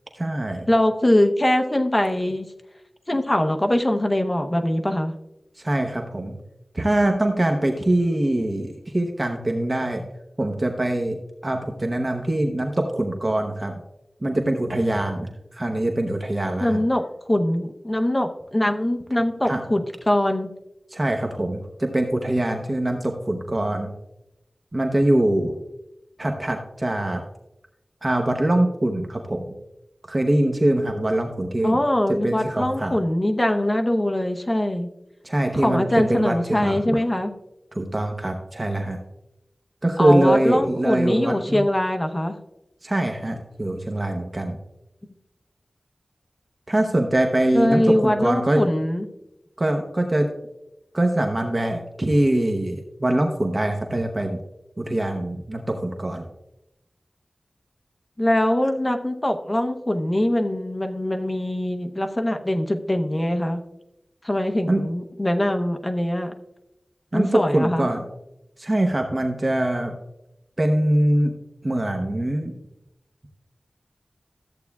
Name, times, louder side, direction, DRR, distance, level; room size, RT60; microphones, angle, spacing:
voice 1, 0.2-0.7 5.6-6.4 6.7-10.0 10.4-13.8 14.2-16.8 19.4-19.6 20.9-23.9 24.7-25.5 26.2-27.2 28.0-29.6 30.1-31.8 32.2-32.9 35.2-37.0 37.7-39.0 39.8-41.6 42.8-44.6 46.7-48.6 49.6-50.3 50.9-54.4 54.8-56.3 64.7-64.8 67.1-68.0 68.6-69.9 70.6-71.3 71.6-72.5, right 1 dB, 35° right, 3 dB, 0.8 m, -23 dB
voice 2, 0.7-2.5 3.1-5.1 16.6-17.0 17.3-20.5 31.6-34.9 35.6-37.3 40.0-42.4 47.5-49.1 58.2-63.6 64.2-66.3 67.1-67.9, left 1 dB, 25° left, 5 dB, 0.8 m, -22 dB
13.5 x 8.3 x 2.3 m, 0.90 s
wide cardioid pair, 70°, 0 cm